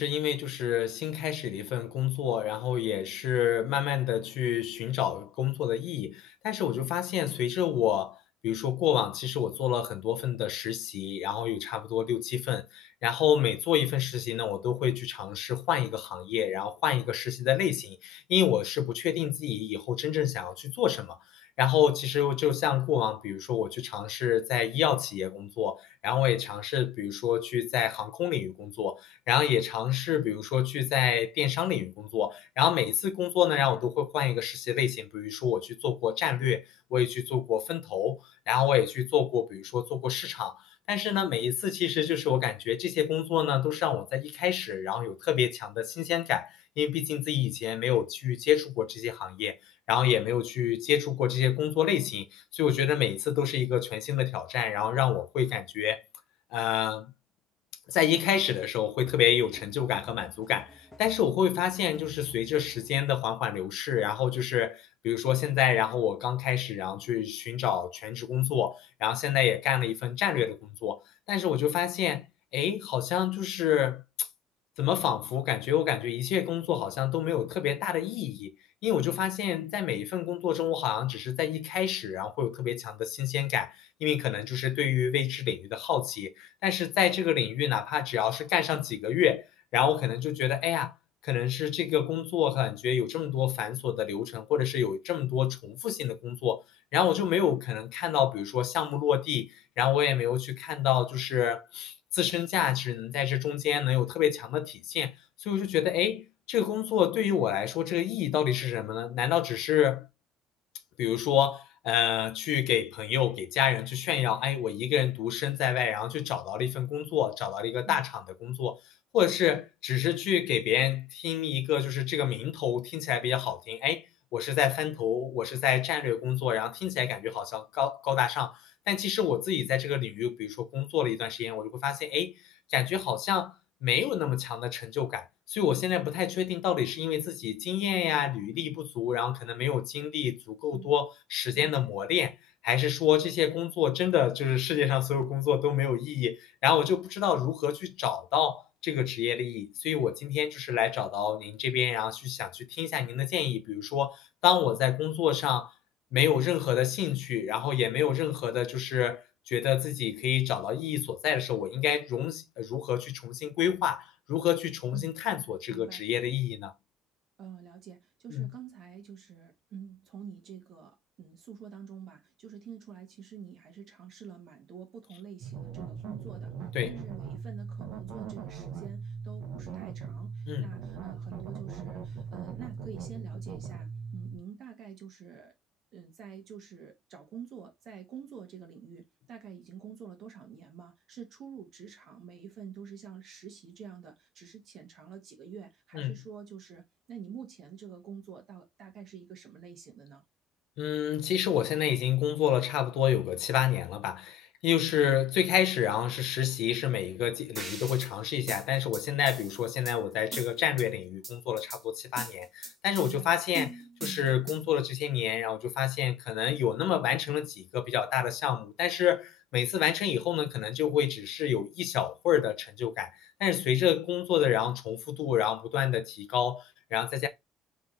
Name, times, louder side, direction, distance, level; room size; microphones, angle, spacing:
voice 1, 0.0-8.2 8.4-21.2 21.6-38.2 38.5-40.6 40.9-49.6 49.9-56.0 56.5-57.1 57.9-72.3 72.5-74.3 74.8-78.5 78.8-89.5 89.7-90.9 91.2-96.6 96.9-110.1 111.0-118.1 118.4-118.8 119.1-124.1 124.3-128.6 128.9-132.3 132.7-133.5 133.8-142.3 142.6-155.7 156.1-166.7 168.3-168.5 176.7-177.0 180.5-180.7 195.9-196.2 200.8-223.1 223.4-227.3, left 10 dB, 85° left, 0.7 m, -28 dB
sound 1, 59.0-63.3, equal, 15° left, 1.1 m, -54 dB
voice 2, 119.3-119.6 140.7-140.9 141.5-141.9 164.9-165.1 165.7-166.0 167.4-176.5 176.8-185.5 185.9-196.8 197.1-200.2 213.0-213.3, right 8 dB, 45° right, 1.4 m, -47 dB
sound 2, 175.4-184.4, right 7 dB, 65° right, 1.0 m, -40 dB
sound 3, 207.6-208.1 208.5-210.0 210.3-210.9 211.2-211.8 212.2-213.1 213.6-214.8, right 2 dB, 20° right, 1.4 m, -40 dB
3.6 x 3.1 x 4.0 m
cardioid pair, 175°, 0 cm